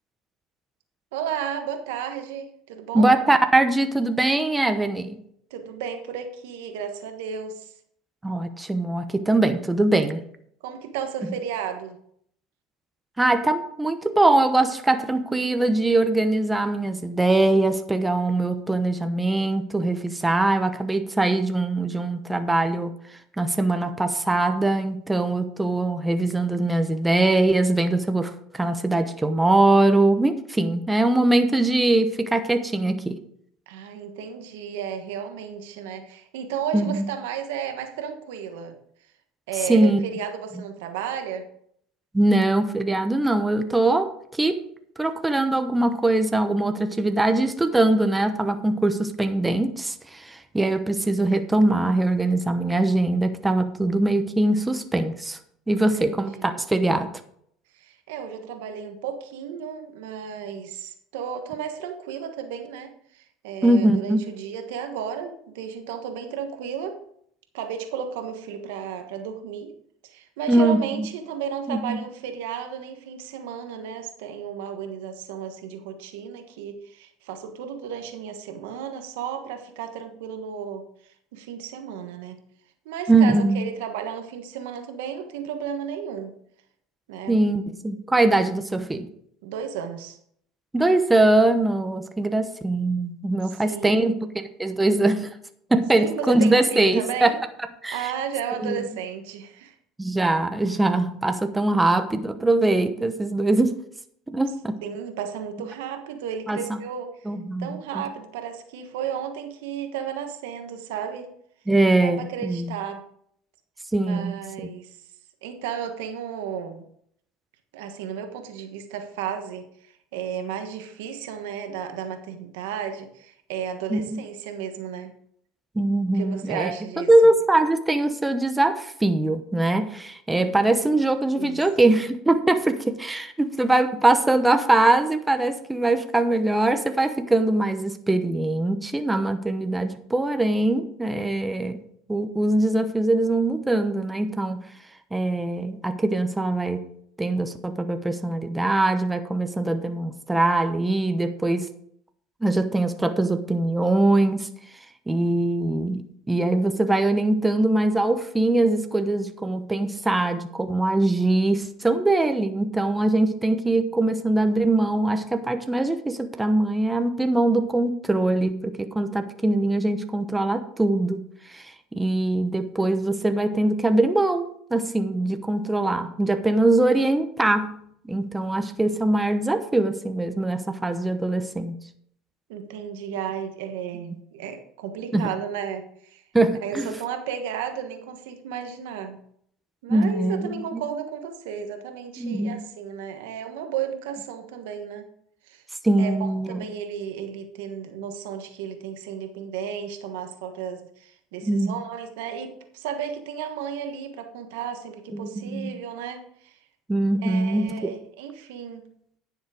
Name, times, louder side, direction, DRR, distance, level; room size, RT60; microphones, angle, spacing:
voice 1, 1.1-3.1 5.5-7.7 10.6-12.0 33.7-38.7 39.5-41.4 55.7-56.6 57.7-67.0 67.5-69.7 70.0-82.4 82.8-86.3 87.1-87.4 89.4-90.2 93.4-94.1 95.9-97.4 97.9-99.7 104.8-107.3 107.6-111.3 111.9-113.0 113.9-115.0 115.4-116.8 117.7-125.1 126.1-127.1 130.4-130.8 131.4-131.6 182.5-186.2 186.6-189.2 189.8-195.1 195.4-195.6 196.0-206.6 207.2-208.9, right 8 dB, 85° right, 6 dB, 1.3 m, -33 dB
voice 2, 2.9-5.2 8.2-10.2 13.2-22.9 23.4-33.2 36.7-37.0 39.7-40.0 42.1-44.6 45.0-55.4 55.7-57.1 63.6-64.3 70.5-71.1 71.7-72.0 83.1-83.6 87.3-89.1 90.7-95.4 95.7-97.3 97.8-98.1 98.6-98.8 100.0-103.8 104.3-104.8 106.5-106.8 107.3-108.0 111.7-112.7 113.9-114.4 123.9-124.2 125.7-126.7 127.1-141.8 142.1-144.7 145.1-146.8 147.2-151.7 152.4-154.5 155.1-177.8 178.0-181.7 185.1-185.3 186.3-186.9 189.9-190.5 192.2-192.6 195.8-196.6 201.4-201.7 205.1-205.8 206.9-207.9, right 2 dB, 10° right, 7 dB, 1.0 m, -22 dB
10.5 x 7.3 x 5.0 m, 0.67 s
supercardioid pair, 100°, 0 cm